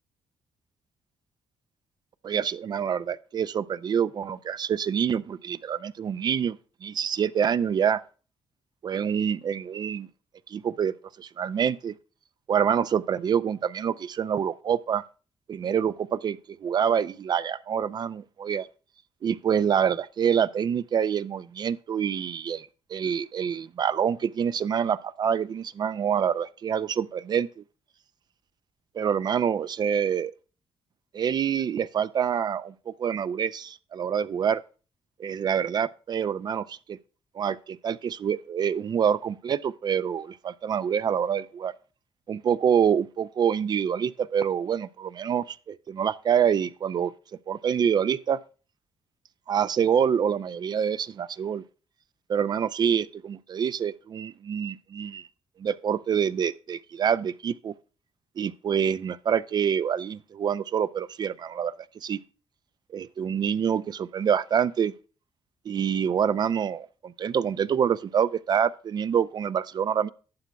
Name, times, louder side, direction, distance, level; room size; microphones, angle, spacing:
voice 1, 2.2-8.0 8.8-10.1 10.5-11.9 12.5-15.0 15.5-18.7 19.2-27.6 28.9-30.3 31.1-34.6 35.2-37.0 37.3-41.7 42.3-47.1 47.5-48.4 49.5-51.6 52.3-55.2 55.6-57.7 58.4-62.2 62.9-64.9 65.7-70.1, right 8 dB, 45° right, 0.4 m, -26 dB
11.5 x 8.1 x 2.3 m
cardioid pair, 120°, 10 cm